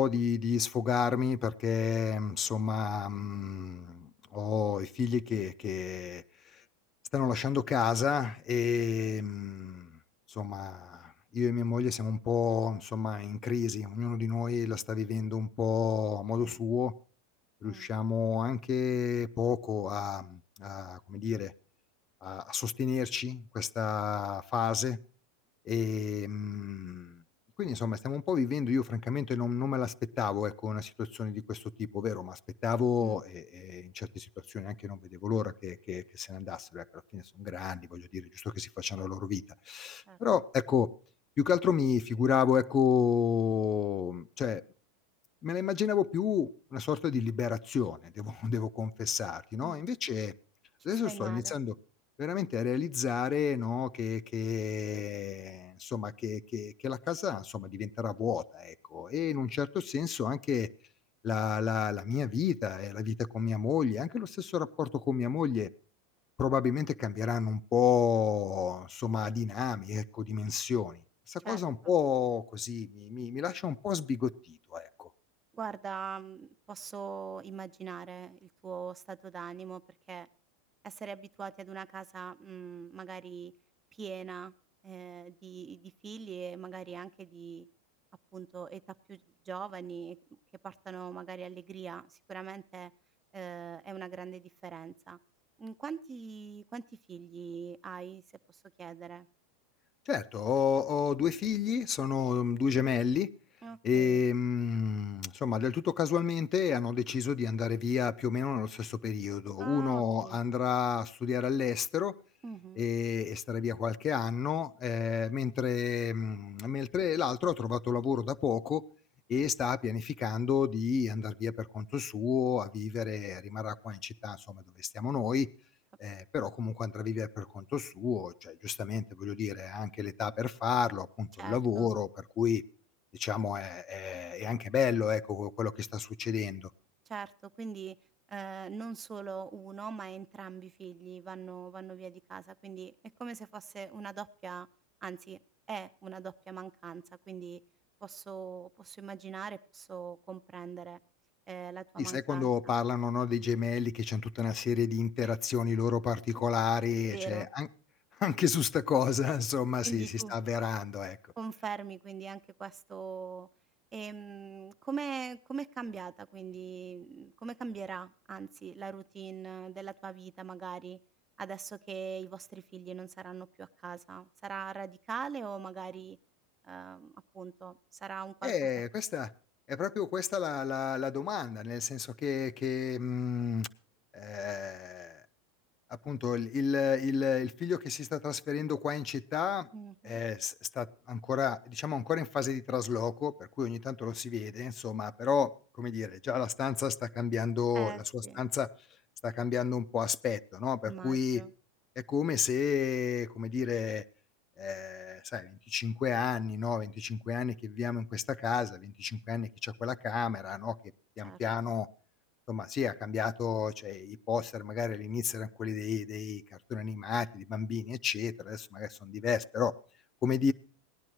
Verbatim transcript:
di di sfogarmi perché, mhmm, insomma, mhmm, ho i figli che che stanno lasciando casa, ehm, insomma io e mia moglie siamo un po', insomma, in crisi. Ognuno di noi la sta vivendo un po' a modo suo. Mh. Riusciamo anche poco a mhmm, a come dire, a a sostenerci in questa fase. Ehm, quindi insomma stiamo un po' vivendo, io francamente non non me l'aspettavo, ecco, una situazione di questo tipo, ovvero Mh. m'aspettavo e e in certe situazioni anche non vedevo l'ora che che che se ne andassero, ecco, alla fine son grandi, voglio dire, giusto che si facciano la loro vita. Certo. Però ecco, più che altro mi figuravo, ecco, cioè me la immaginavo più una sorta di liberazione, devo devo confessarti, no, Mh. invece Ci adesso fai sto male. iniziando veramente a realizzare, no, che che insomma che che che la casa, insomma, diventerà vuota, ecco, e in un certo senso anche la la la mia vita e la vita con mia moglie, anche lo stesso rapporto con mia moglie, probabilmente cambieranno un po', insomma, dinamiche, ecco, dimensioni. 'Sta cosa un Certo. po' così mi mi mi lascia un po' sbigottito, ecco. Guarda, mhmm, posso immaginare il tuo stato d'animo perché essere abituati ad una casa, mhmm, magari piena, ehm, di di figli e magari anche di, appunto, età più giovani, mhmm, che portano magari allegria, sicuramente, ehm, è una grande differenza. Mhmm, quanti quanti figli hai, se posso chiedere? Certo, ho ho due figli, sono, mhmm, due gemelli, Okay. ehm, insomma del tutto casualmente hanno deciso di andare via più o meno nello stesso periodo. Ah, Uno okay. andrà a studiare all'estero, Mh-mh. e e starà via qualche anno, ehm, mentre mhmm, mentre l'altro ha trovato lavoro da poco e sta pianificando di andar via per conto suo a vivere, rimarrà qua in città, insomma, dove stiamo noi, ehm, però comunque andrà a vivere per conto suo, cioè giustamente, voglio dire, ha anche l'età per farlo, appunto il Certo. lavoro, per cui diciamo è è è anche bello, ecco, que quello che sta succedendo. Certo, quindi, ehm, non solo uno, ma entrambi i figli vanno vanno via di casa, quindi è come se fosse una doppia, anzi è una doppia mancanza, quindi posso posso immaginare, posso comprendere, ehm, la tua Sì, sai quando mancanza. parlano, no, dei gemelli che c'han tutta una serie di interazioni loro particolari, cioè Vero. an anche su 'sta cosa insomma si Quindi si tu sta avverando, ecco. confermi quindi anche questo. Ehm, come com'è cambiata quindi, mhmm, come cambierà, anzi, la routine della tua vita magari, adesso che i vostri figli non saranno più a casa? Sarà radicale o magari, ehm, appunto, sarà un qualcosa. Eh, questa è proprio questa la la la domanda, nel senso che che, mhmm, ehm, appunto il il il il figlio che si sta trasferendo qua in città, Mh-mh. ehm, s sta ancora diciamo ancora in fase di trasloco, per cui ogni tanto lo si vede, insomma, però, come dire, già la stanza sta cambiando, Eh la sua sì, stanza sta cambiando un po' aspetto, no, per immagino. cui è come se, come dire, ehm, sai venticinque anni, no, venticinque anni che viviamo in questa casa, venticinque anni che c'ha quella camera, no, che pian Certo. piano, insomma sì, ha cambiato, cioè i poster magari all'inizio eran quelli dei dei cartoni animati, dei bambini, eccetera, adesso magari son divers però come di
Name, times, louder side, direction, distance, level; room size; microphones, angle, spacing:
voice 1, 0.0-6.2 6.5-6.6 7.1-10.0 10.3-16.9 17.6-21.5 22.2-25.0 25.7-27.2 27.6-34.3 34.5-40.9 41.4-44.6 45.4-50.3 50.8-51.7 52.2-60.7 61.2-65.7 66.4-75.1 100.1-103.3 103.8-112.1 112.8-118.8 119.3-125.5 126.0-132.6 133.1-136.7 152.0-157.7 158.2-161.2 178.4-179.3 179.7-183.7 184.1-185.2 186.1-189.7 190.0-195.5 195.8-198.7 199.2-201.4 202.1-204.0 204.6-210.8 211.2-211.9 212.5-219.7 220.2-220.5, left 7 dB, 30° left, 0.5 m, -31 dB
voice 2, 51.0-51.6 71.4-71.9 75.5-79.8 80.1-80.3 80.8-83.5 83.9-84.5 84.8-87.7 88.3-88.8 89.1-89.2 89.5-90.2 90.6-92.9 93.3-95.2 95.6-98.2 98.5-99.3 103.6-104.2 109.6-110.4 112.4-112.8 126.2-126.3 131.4-131.9 137.1-138.0 138.3-142.9 143.2-144.7 145.0-145.4 145.7-147.6 148.0-151.0 151.5-152.7 155.2-155.3 157.1-157.5 159.8-160.3 161.4-163.5 163.9-171.0 171.4-176.2 176.6-178.5 189.7-190.2 197.7-198.4 200.9-201.5 211.2-211.4, right 6 dB, 20° right, 0.5 m, -42 dB
18.0 x 10.5 x 3.1 m
supercardioid pair, 120°, 0 cm